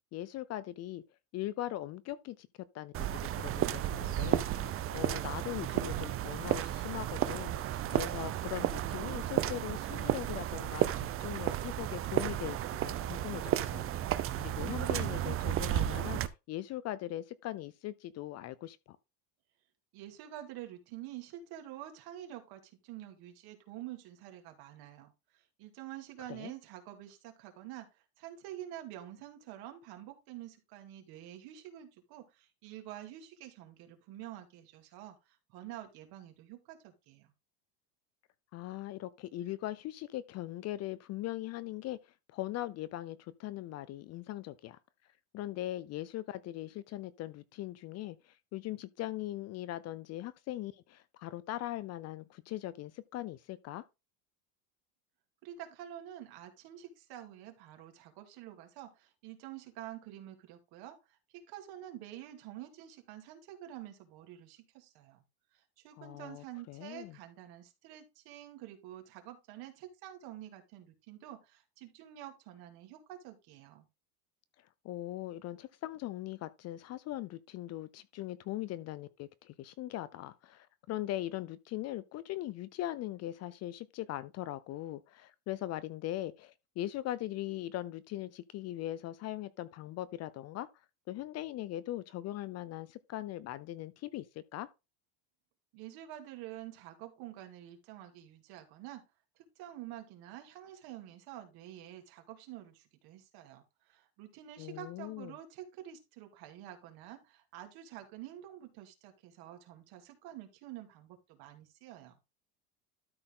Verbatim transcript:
예술가들이 일과를 엄격히 지켰다는 얘기를 들어본 적이 있는데, 어, 나도 요즘에 좀 번아웃이 심하거든. 그래서 그런 루틴이 실제로 심리력이라던가 집중력 회복에 도움이 될지 궁금해졌어. 그리고 현대인에게 적용할 만한 예술가들의 습관이 있을지도 알고 싶어. 예술가들의 루틴이 실제로 창의력과 집중력 유지에 도움을 준 사례가 많아요. 일정한 그래? 시간에 작업을 시작하거나 산책이나 명상처럼 반복되는 습관이 뇌에 휴식을 주고 일과 휴식의 경계를 분명하게 해줘서 번아웃 예방에도 효과적이에요. 아, 이렇게 일과 휴식의 경계를 분명히 하는 게 번아웃 예방에 좋다는 말이 인상적이야. 그런데 예술가들이 실천했던 루틴 중에 요즘 직장인이라든지 학생이 바로 따라할 만한 구체적인 습관이 있을까? 프리다 칼로는 아침 식사 후에 바로 작업실로 가서 일정 시간 그림을 그렸고요. 피카소는 매일 정해진 시간 산책을 하면서 머리를 식혔어요. 출근 전 어, 산책, 그래. 간단한 스트레칭, 그리고 작업 전에 책상 정리 같은 루틴도 집중력 전환에 효과적이에요. 오, 이런 책상 정리 같은 사소한 루틴도 집중에 도움이 된다는 게 되게 신기하다. 그런데 이런 루틴을 꾸준히 유지하는 게 사실 쉽지가 않더라고. 그래서 말인데, 예술가들이 이런 루틴을 지키기 위해서 사용했던 방법이라던가, 또 현대인에게도 적용할 만한 습관을 만드는 팁이 있을까? 예술가들은 작업 공간을 일정하게 유지하거나 특정 음악이나 향을 사용해서 뇌에 작업 신호를 주기도 했어요. 루틴을 오. 시각적으로 체크리스트로 관리하거나 아주 작은 행동부터 시작해서 점차 습관을 키우는 방법도 많이 쓰여요.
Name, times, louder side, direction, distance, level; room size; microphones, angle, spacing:
voice 1, 0.1-1.0 1.3-2.5 2.7-13.9 14.4-16.2 16.5-19.0 26.3-26.5 38.5-42.0 42.3-44.8 45.3-53.8 66.0-67.2 74.8-90.7 91.1-94.7 104.6-105.3, left 14 dB, 35° left, 0.5 m, -40 dB
sound 1, 2.9-16.3, right 12 dB, 30° right, 0.7 m, -33 dB
voice 2, 19.9-37.3 55.4-65.2 65.5-73.9 95.7-99.0 99.4-112.2, right 12 dB, 55° right, 2.5 m, -48 dB
13.0 x 4.3 x 3.8 m
supercardioid pair, 130°, 44 cm